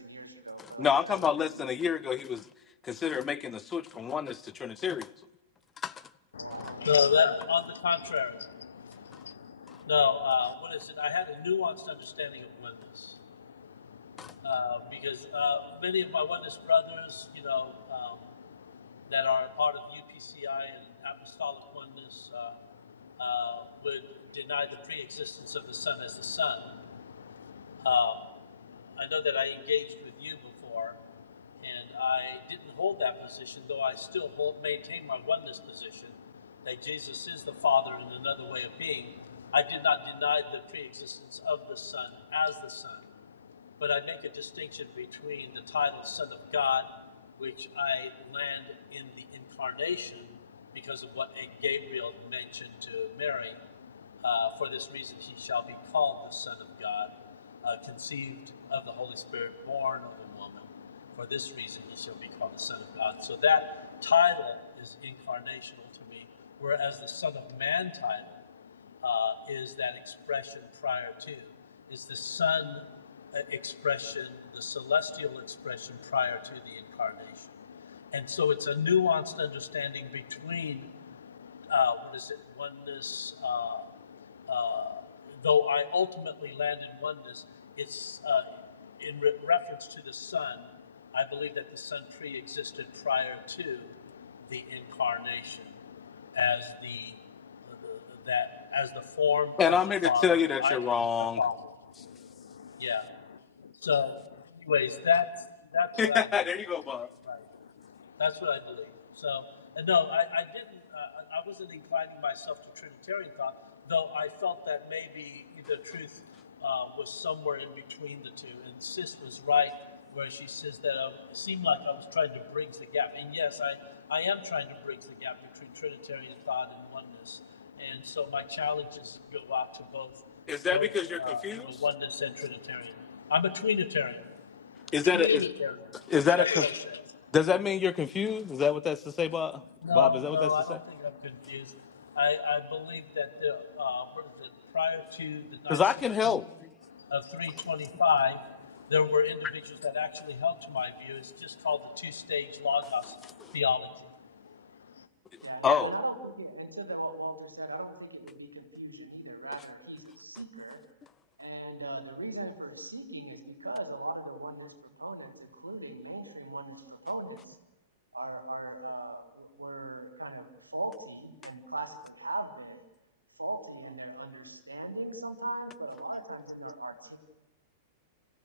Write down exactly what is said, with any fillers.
No, I'm talking about less than a year ago. He was considering making the switch from oneness to Trinitarianism. No, that on the contrary. No, uh, what is it? I had a nuanced understanding of oneness. Uh, because uh, many of my oneness brothers, you know, um, that are part of U P C I and Apostolic Oneness uh, uh, would deny the pre-existence of the Son as the Son. Uh, I know that I engaged with you before, and I didn't hold that position, though I still hold, maintain my oneness position, that Jesus is the Father in another way of being. I did not deny the pre-existence of the Son as the Son, but I make a distinction between the title Son of God, which I land in the incarnation because of what Gabriel mentioned to Mary. Uh, for this reason, he shall be called the Son of God, uh, conceived of the Holy Spirit, born of a woman. For this reason, he shall be called the Son of God. So that title is incarnational to me, whereas the Son of Man title uh, is that expression prior to, is the Son expression, the celestial expression prior to the incarnation. And so it's a nuanced understanding between, uh, what is it, oneness, uh, uh, though I ultimately land in oneness, it's uh, in re reference to the Son. I believe that the Son pre-existed prior to the incarnation as the, the that as the form. And I'm here to tell you that you're wrong. Yeah. So, anyways, that's that's what I there you go, Bob. Right. That's what I believe. So, and no, I, I didn't. Uh, I wasn't inclining myself to Trinitarian thought, though I felt that maybe the truth uh, was somewhere in between the two. And Sis was right where she says that uh, it seemed like I was trying to bridge the gap. And yes, I I am trying to bridge the gap between Trinitarian thought and oneness. And so my challenges go out to both. Is that both, because you're confused? Uh, oneness and Trinitarian. I'm a tweenitarian. Is that a is, is that a does that mean you're confused? Is that what that's to say, Bob? No, Bob, is that what no, that's to say? I don't think I'm confused. I, I believe that the uh, what is it, prior to the because I can help of three twenty-five, there were individuals that actually held to my view. It's just called the two-stage logos theology. Oh. And so that what Walter said, I don't think it would be confusion either. Rather, he's a seeker. And uh, the reason for seeking is because a lot of the oneness proponents, including mainstream oneness proponents, are, are uh, were kind of faulty, and classically have been faulty in their understanding sometimes, but a lot of times in their articulation.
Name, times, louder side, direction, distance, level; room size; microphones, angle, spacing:
voice 1, 0.0-1.7 6.4-7.2 9.9-10.2 24.5-24.6 155.4-160.8 161.4-167.6 168.1-172.8 173.4-177.2, right 2 dB, 85° right, 1.7 m, -38 dB
voice 2, 0.8-2.4 2.8-5.1 5.8-5.9 14.2-14.3 99.6-101.4 106.0-107.1 130.5-131.7 134.9-135.4 136.1-136.6 137.3-139.6 140.0-140.8 145.7-146.7 155.6-155.9, left 7 dB, 20° left, 0.6 m, -28 dB
voice 3, 6.3-99.8 100.0-100.2 100.6-100.8 101.2-102.2 102.8-103.0 103.8-104.1 104.7-105.2 105.7-106.3 107.3-130.9 131.2-137.3 139.2-139.3 139.8-145.8 146.2-146.4 146.9-155.1, left 7 dB, 70° left, 1.1 m, -32 dB
29.5 x 14.5 x 6.3 m
figure-of-eight pair, 100°, 0 cm